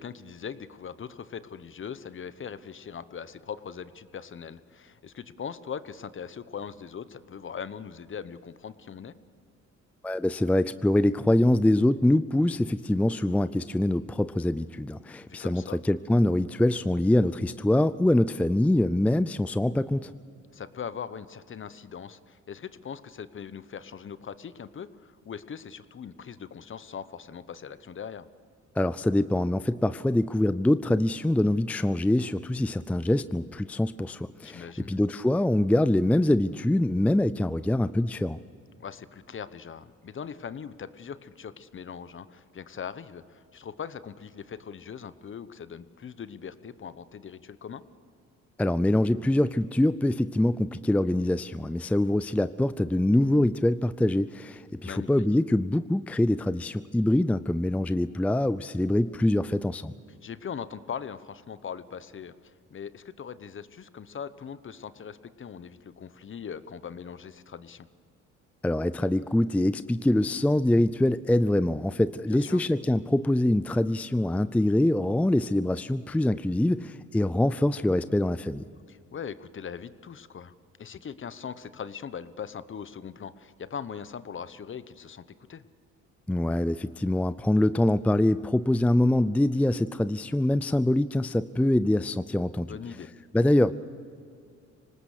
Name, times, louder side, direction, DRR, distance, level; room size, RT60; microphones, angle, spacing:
voice 1, 0.0-9.1 15.3-15.8 20.5-28.3 34.4-35.0 38.8-47.8 54.8-55.1 60.2-67.9 72.3-72.6 78.9-85.2 85.5-85.6 92.7-93.1, left 7 dB, 40° left, 15 dB, 1.0 m, -40 dB
voice 2, 10.0-20.1 28.8-38.4 48.6-59.9 68.6-78.6 86.3-92.8 93.3-93.7, left 1 dB, 5° left, 14 dB, 0.5 m, -24 dB
25.0 x 19.0 x 6.6 m, 2.3 s
cardioid pair, 90°, 30 cm